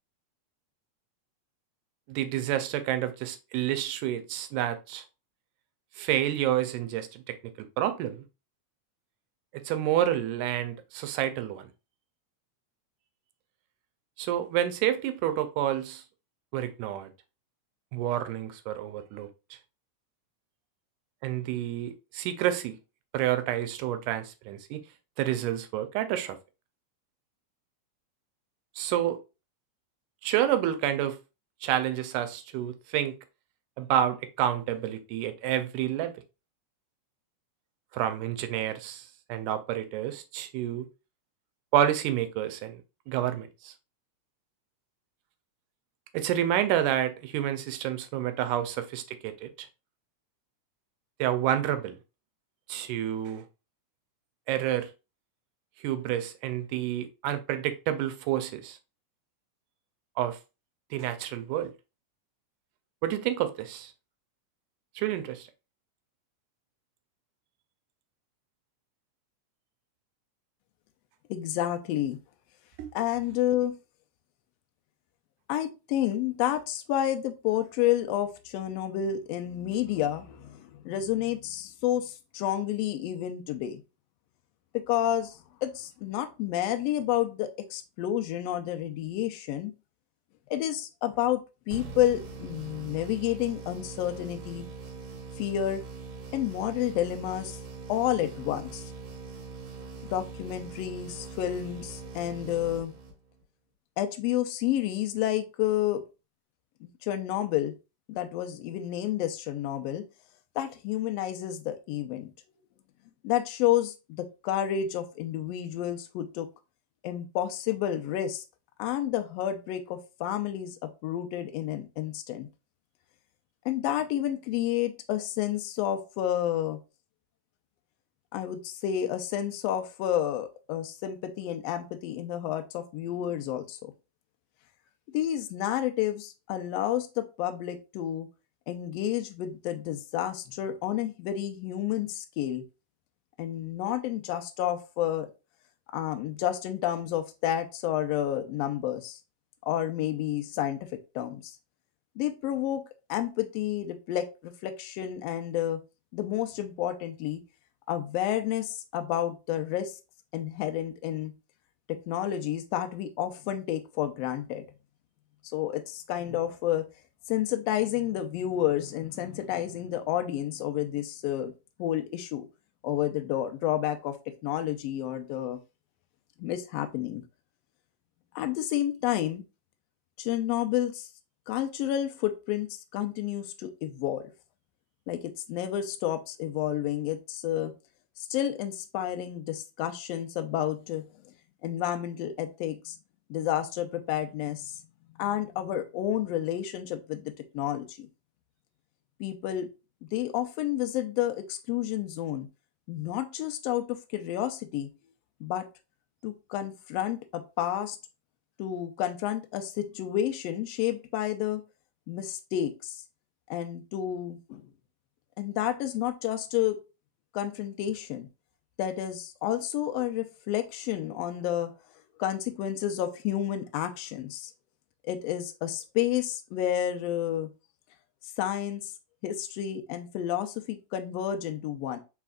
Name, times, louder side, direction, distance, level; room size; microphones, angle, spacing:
voice 1, 2.1-5.0 6.0-8.2 9.7-11.7 14.2-16.0 16.5-17.1 17.9-19.3 21.2-22.8 23.1-24.8 25.2-26.4 28.8-29.2 30.2-31.2 31.6-33.2 33.8-36.1 37.9-40.9 41.7-42.8 43.1-43.7 46.1-49.7 51.2-52.0 52.7-53.4 54.5-54.9 55.8-58.8 60.2-60.4 60.9-61.7 63.0-63.9 65.0-65.5 72.8-72.9, right 11 dB, 85° right, 2.1 m, -29 dB
voice 2, 71.3-72.2 72.9-73.8 75.5-83.8 84.7-89.7 90.5-91.4 91.7-94.7 95.4-95.8 96.3-97.6 97.9-98.9 100.1-102.9 104.0-106.0 106.8-107.7 108.1-110.0 110.5-112.3 113.2-116.5 117.0-118.4 118.8-122.5 123.6-126.8 128.3-133.8 135.1-138.3 138.7-142.6 143.4-145.3 145.9-149.2 149.7-150.9 151.1-151.6 152.2-152.8 153.1-155.8 156.1-157.4 157.9-159.9 160.3-161.3 161.9-164.7 165.5-166.9 167.3-171.5 171.8-172.5 172.8-174.2 174.4-175.6 176.4-177.2 178.3-179.4 180.2-181.1 181.5-184.3 185.1-185.2 185.5-187.7 188.3-191.0 191.6-193.0 193.3-194.8 195.2-198.1 199.2-199.7 200.1-202.5 202.9-204.9 205.4-205.7 206.2-208.0 208.6-211.6 212.1-213.0 213.5-214.7 215.4-216.8 217.3-218.3 218.8-221.7 222.2-224.5 225.1-227.5 228.4-228.9 229.2-232.0, left 12 dB, 85° left, 1.4 m, -30 dB
sound 1, 91.7-103.4, right 4 dB, 65° right, 2.6 m, -42 dB
4.5 x 4.2 x 2.4 m
omnidirectional pair, 3.6 m